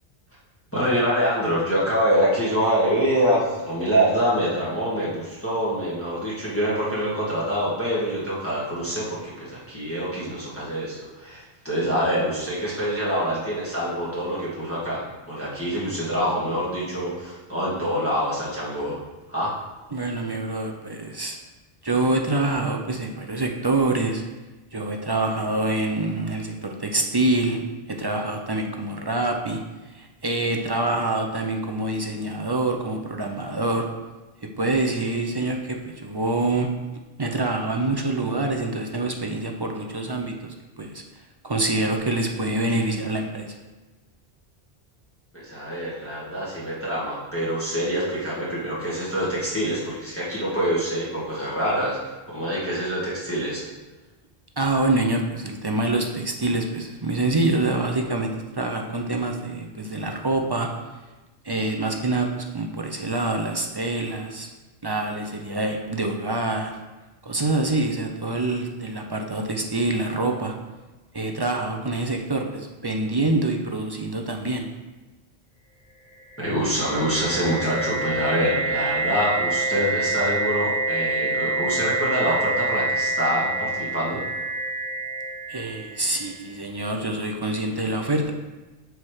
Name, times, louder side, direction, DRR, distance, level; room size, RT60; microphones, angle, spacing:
voice 1, 0.7-15.0 15.3-19.0 19.3-19.5 45.3-52.0 52.3-53.6 76.4-84.2, equal, 15° left, -8 dB, 1.7 m, -25 dB
voice 2, 19.9-21.4 21.8-24.2 24.7-27.6 27.9-29.6 29.9-33.9 34.6-36.7 37.2-41.0 41.4-43.5 54.6-60.7 61.4-64.5 64.8-66.7 67.2-70.6 71.1-74.7 85.5-88.3, right 2 dB, 35° right, 2 dB, 0.4 m, -26 dB
sound 1, 76.4-86.2, right 2 dB, 35° left, 1.8 m, -27 dB
5.6 x 4.6 x 4.9 m, 1.2 s
omnidirectional pair, 1.1 m